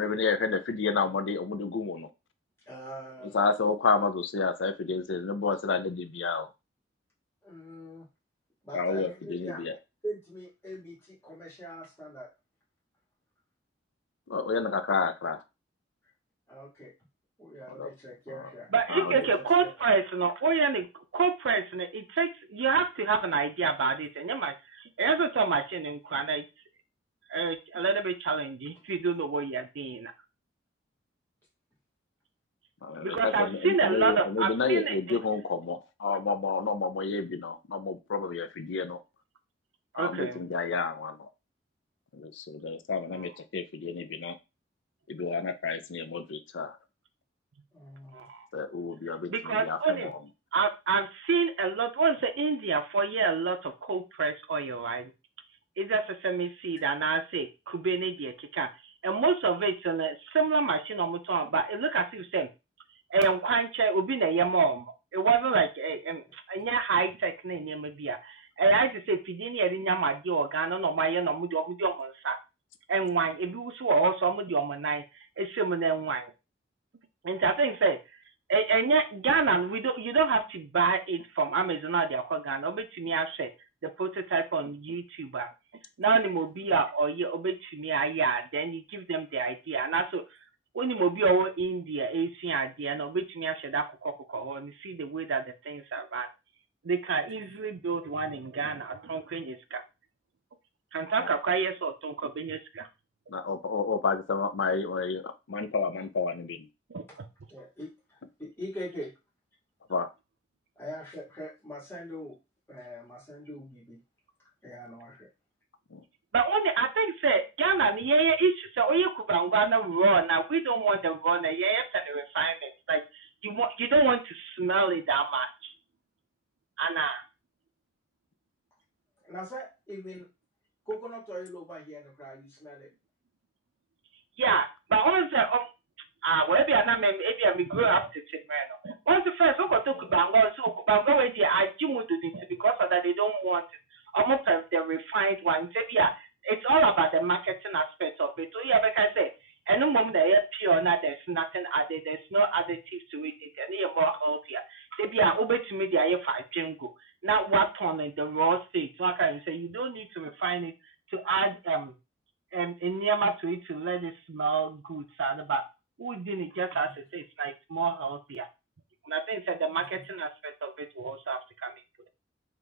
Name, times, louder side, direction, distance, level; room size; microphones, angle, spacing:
voice 1, 0.0-2.1 3.3-6.5 8.7-9.7 14.3-15.4 17.7-17.9 18.3-18.5 18.9-19.2 32.8-39.0 40.0-41.3 42.1-44.4 45.1-46.8 48.5-50.2 101.2-101.3 103.3-106.7 109.9-110.1 115.9-116.0, left 4 dB, 85° left, 0.5 m, -30 dB
voice 2, 2.7-3.4 7.4-8.1 8.6-9.6 10.0-12.3 16.5-16.9 17.4-18.7 19.0-19.2 19.6-19.7 47.7-48.3 86.2-86.3 97.4-97.5 107.1-107.2 107.5-109.1 110.8-112.4 112.7-114.0 114.6-115.3 129.2-130.3 130.9-132.9 169.9-170.0, equal, 15° left, 1.7 m, -42 dB
voice 3, 18.7-20.9 21.1-24.5 25.0-26.4 27.3-30.1 33.0-35.2 39.9-40.4 48.1-48.4 49.3-50.1 50.5-55.1 55.8-58.7 59.0-62.5 63.1-72.4 72.9-75.0 75.4-76.3 77.2-78.0 78.5-83.5 83.8-85.5 86.0-90.2 90.7-96.3 96.8-99.8 100.9-102.9 106.9-107.0 116.3-123.0 123.4-125.7 126.8-127.2 134.4-135.7 136.2-138.2 138.5-143.6 144.1-146.1 146.4-149.3 149.7-156.9 157.2-160.7 161.1-161.9 162.5-165.6 166.0-168.5 169.1-171.7, right 4 dB, 90° right, 0.5 m, -27 dB
3.9 x 2.9 x 3.4 m
head